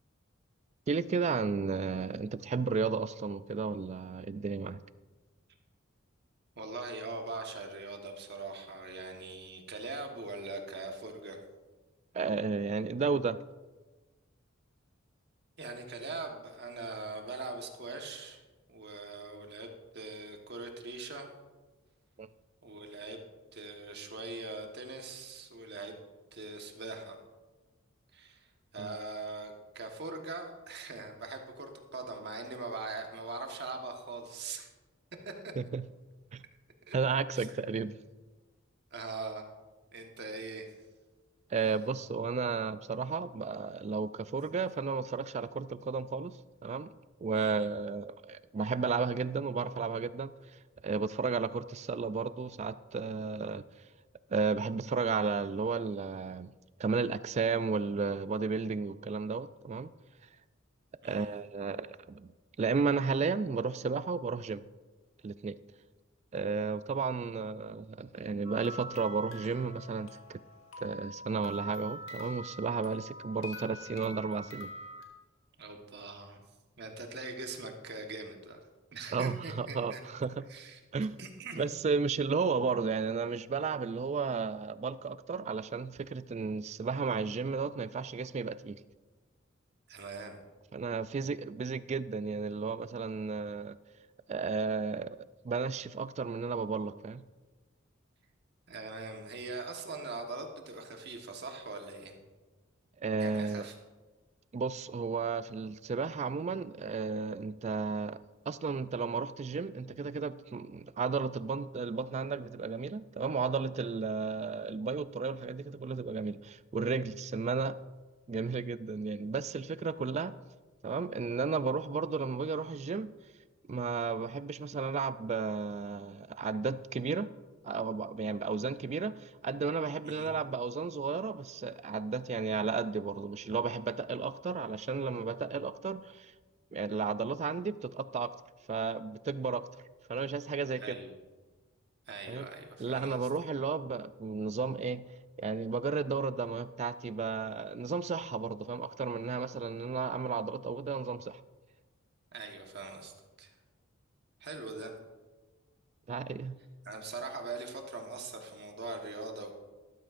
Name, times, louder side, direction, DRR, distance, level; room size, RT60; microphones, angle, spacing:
voice 1, 0.9-4.8 12.1-13.4 22.2-22.3 28.8-28.9 35.6-35.9 36.3-36.4 36.9-38.0 41.5-46.4 46.6-46.9 47.2-50.3 50.8-53.6 54.3-56.5 56.8-59.9 61.0-62.3 62.6-64.6 65.2-65.6 66.3-70.4 70.8-74.7 79.1-80.4 80.9-81.2 81.6-88.8 90.7-93.8 94.3-95.2 95.4-97.2 103.0-103.7 104.5-108.2 108.5-117.8 118.3-120.3 120.8-123.1 123.7-127.3 127.6-136.3 136.7-138.3 138.7-139.7 140.1-140.9 142.3-142.5 142.8-145.0 145.4-151.4 156.1-156.6, right 5 dB, 35° right, 15 dB, 0.3 m, -33 dB
voice 2, 6.6-11.4 15.6-18.4 18.7-19.7 19.9-21.3 22.6-23.2 23.5-25.9 26.3-27.2 28.1-28.5 28.7-34.7 35.2-35.5 36.9-37.0 37.3-37.8 38.9-39.4 39.9-40.7 47.3-47.7 61.0-61.3 75.6-76.4 76.8-78.6 78.9-80.0 80.5-80.8 81.2-81.7 89.9-90.3 98.7-102.1 103.2-103.7 130.0-130.4 140.8-141.1 142.1-143.3 152.3-153.5 154.4-154.9 156.8-159.6, right 3 dB, 55° right, 3 dB, 1.3 m, -41 dB
sound 1, 68.4-75.0, equal, 75° left, 1.6 m, -45 dB
12.5 x 12.0 x 2.5 m, 1.2 s
head